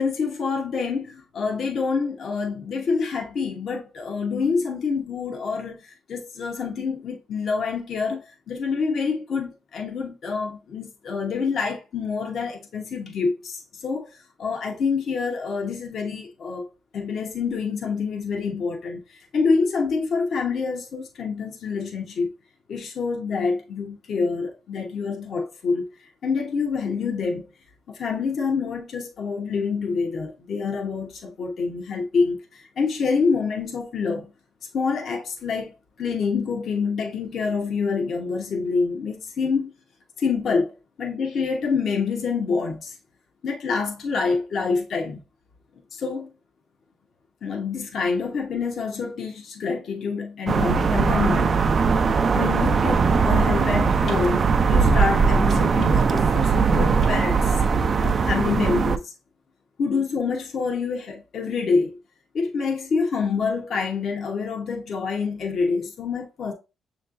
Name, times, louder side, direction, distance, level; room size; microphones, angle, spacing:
voice 1, 0.0-14.1 14.4-16.7 16.9-19.0 19.3-22.3 22.7-25.9 26.2-27.5 27.9-32.3 32.8-34.3 34.7-35.7 36.0-39.7 40.2-40.7 41.0-42.9 43.4-45.2 45.9-46.3 47.4-51.6 52.3-57.6 58.0-59.1 59.8-61.9 62.3-66.5, left 5 dB, 60° left, 1.0 m, -26 dB
sound 1, 50.5-59.0, right 5 dB, 45° right, 0.4 m, -20 dB
6.6 x 3.2 x 2.5 m
cardioid pair, 90°, 0 cm